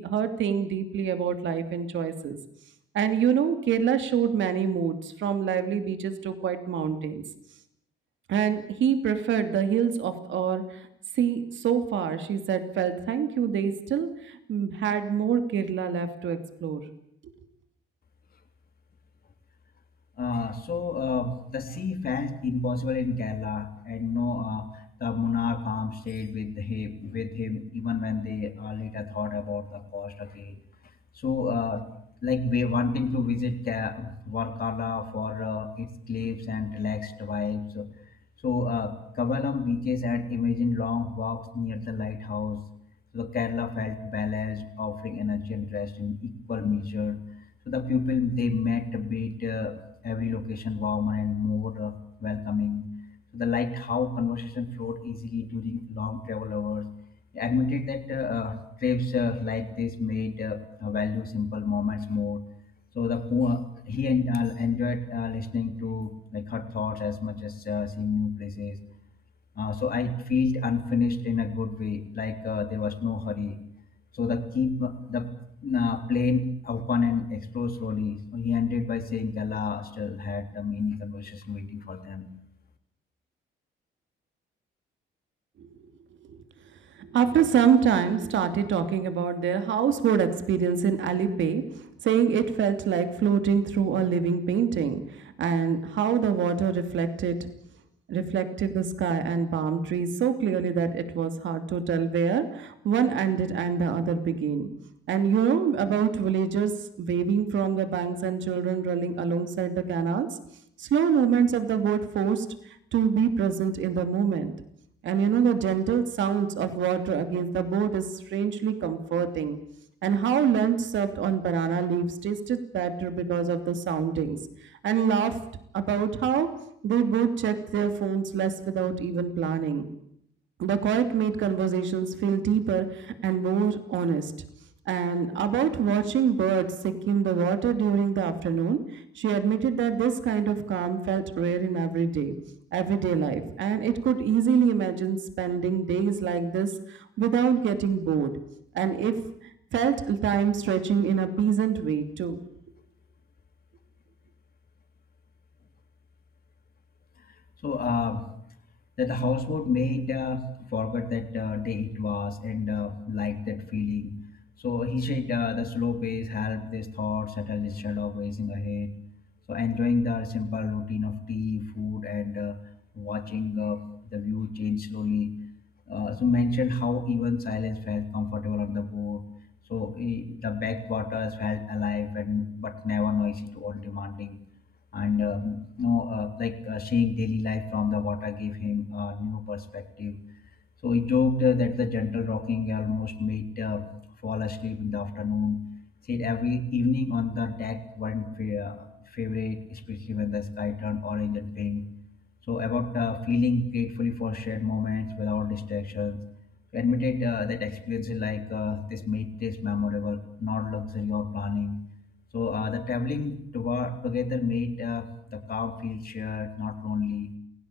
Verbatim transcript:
her think deeply about life and choices. And you know, Kerala showed many moods, from lively beaches to quiet mountains. And he preferred the hills of or sea so far, she said, felt thank you. They still mm, had more Kerala left to explore. Uh, so uh, the sea fans impossible in Kerala, and no, uh, the monarch calm stayed with him, with him even when they uh, later thought about the cost again. So, uh, like we wanting to visit Ka- Varkala for uh, its cliffs and relaxed vibes. So, uh, Kavalam beaches and imagine long walks near the lighthouse. So, the Kerala felt balanced, offering energy and rest in equal measure. So, the people they met made uh, every location warmer and more uh, welcoming. So, the light how conversation flowed easily during long travel hours. He admitted that uh, uh, trips uh, like this made uh, value simple moments more. So the poor, he en- uh, enjoyed uh, listening to like her thoughts as much as uh, seeing new places. Uh, so I felt unfinished in a good way, like uh, there was no hurry. So the keep the uh, plane open and explore slowly. So he ended by saying Gala still had a mini conversation waiting for them. After some time, started talking about their houseboat experience in Alipe, saying it felt like floating through a living painting, and how the water reflected reflected the sky and palm trees so clearly that it was hard to tell where one ended and the other began. And you know about villagers waving from the banks and children running alongside the canals, slow movements of the boat forced to be present in the moment. And you know, the gentle sounds of water against the boat is strangely comforting. And how lunch served on banana leaves tasted better because of the soundings. And laughed about how they both checked their phones less without even planning. The quiet made conversations feel deeper and more honest. And about watching birds skim the water during the afternoon, she admitted that this kind of calm felt rare in everyday, everyday life, and it could easily imagine spending days like this without getting bored, and if felt time stretching in a pleasant way too. So uh, that the houseboat made uh, forgot that uh, day it was and uh, liked that feeling. So he said uh, the slow pace helped his thoughts settle instead of racing ahead. So enjoying the simple routine of tea, food, and uh, watching uh, the view change slowly. Uh, so mentioned how even silence felt comfortable on the boat. So eh, the backwaters felt alive and but never noisy or demanding. And um, you know, uh, like uh, seeing daily life from the water gave him a new perspective. So he joked uh, that the gentle rocking almost made uh, fall asleep in the afternoon. Said every evening on the deck one fa- favorite, especially when the sky turned orange and pink. So about uh, feeling gratefully for shared moments without distractions. He admitted uh, that experiences like uh, this made this memorable, not luxury or planning. So uh, the traveling to- together made uh, the calm feel shared, not lonely.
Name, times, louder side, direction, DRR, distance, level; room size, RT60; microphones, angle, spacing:
voice 1, 0.0-2.4 2.9-7.2 8.3-10.9 11.2-16.8 85.6-85.7 87.0-97.5 98.1-104.7 105.1-106.7 107.0-110.3 110.8-112.5 112.9-114.5 115.0-119.6 120.0-124.4 124.8-125.4 125.7-126.5 126.8-129.9 130.6-134.3 134.9-142.3 142.7-148.3 148.7-149.2 149.7-152.4, right 7 dB, 70° right, 9 dB, 2.8 m, -25 dB
voice 2, 20.2-30.6 31.1-31.8 32.2-37.9 38.4-42.6 43.1-47.2 47.7-49.8 50.0-52.9 53.3-56.9 57.3-62.4 62.9-68.8 69.6-73.6 74.1-75.3 75.6-82.3 157.6-158.2 159.0-164.1 164.6-168.9 169.5-172.6 172.9-175.3 175.9-179.2 179.7-184.4 184.9-190.2 190.8-193.9 194.2-195.6 196.1-201.8 202.5-206.2 206.7-211.8 212.3-217.3, left 5 dB, 50° left, 7 dB, 3.6 m, -29 dB
28.0 x 17.5 x 8.8 m, 0.72 s
cardioid pair, 90°, 20 cm